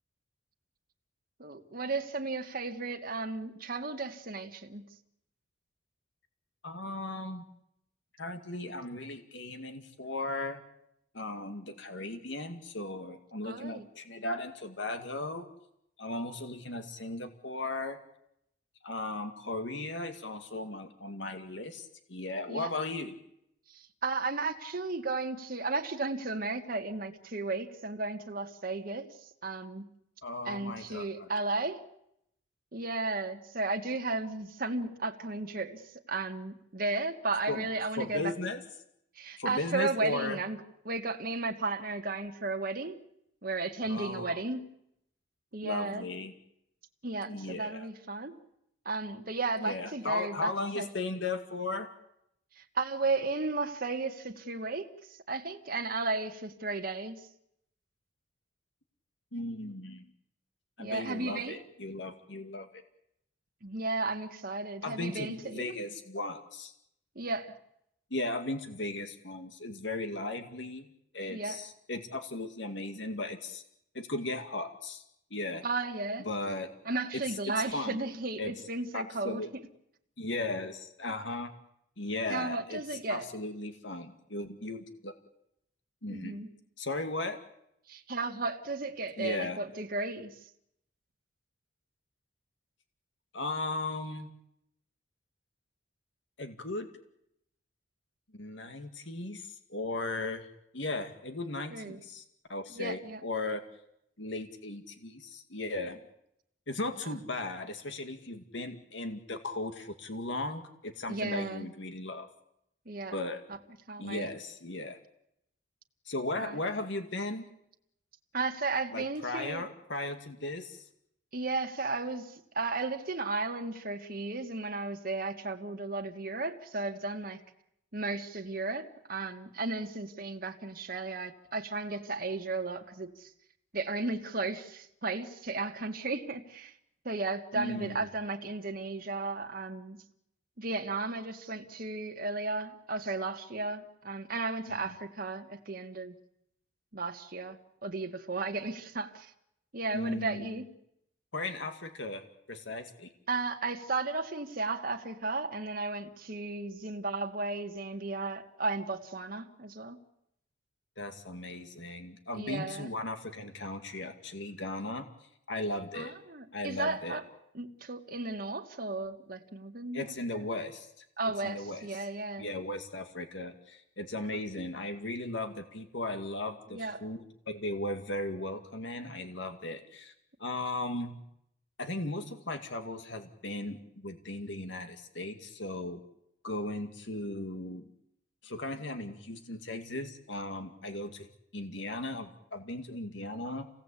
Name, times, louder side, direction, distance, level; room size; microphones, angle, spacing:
voice 1, 1.4-4.8 13.4-13.9 22.5-22.7 23.7-29.9 30.5-31.8 32.7-38.3 39.2-40.6 40.8-43.0 43.4-44.6 45.5-46.1 47.0-48.4 48.9-50.9 52.6-57.3 60.8-61.6 63.6-65.7 67.2-67.5 71.3-71.6 75.6-76.3 76.9-79.5 82.3-83.3 86.1-86.5 87.9-90.4 101.7-102.0 102.7-103.2 107.1-107.2 111.1-111.7 112.9-113.1 113.9-114.3 116.4-116.6 118.3-119.6 121.3-127.4 127.9-133.3 133.7-136.7 137.0-140.0 140.6-146.2 146.9-149.3 149.7-150.7 153.3-160.0 162.3-162.9 166.0-167.2 167.5-170.5 171.2-172.5 174.3-174.4 176.7-177.1, right 3 dB, 50° right, 1.9 m, -34 dB
voice 2, 6.6-7.5 8.2-10.6 11.1-15.5 16.0-18.0 18.8-23.1 30.2-31.0 37.5-37.7 38.0-38.6 39.4-40.4 43.9-44.4 45.6-46.3 47.3-47.9 49.6-51.9 59.3-60.1 60.8-62.8 64.8-66.7 68.1-70.9 71.1-73.6 73.9-75.0 75.3-75.6 76.2-76.7 77.1-77.2 77.6-78.0 78.4-78.5 78.9-79.5 80.2-81.5 82.0-85.1 86.0-86.4 86.8-87.4 89.2-89.6 93.3-94.3 96.4-96.9 98.3-100.5 100.7-102.2 102.5-103.6 104.2-106.0 106.7-112.3 113.1-113.4 114.0-115.0 116.1-117.5 118.9-120.8 137.5-138.0 144.7-144.9 149.9-150.5 151.3-153.1 161.0-165.1 165.5-166.1 166.5-167.2 169.9-171.0 171.4-171.9 172.4-180.1 180.4-181.2 181.8-186.0 186.4-187.9 188.4-193.7, left 2 dB, 75° left, 2.2 m, -37 dB
28.5 x 18.0 x 8.5 m
head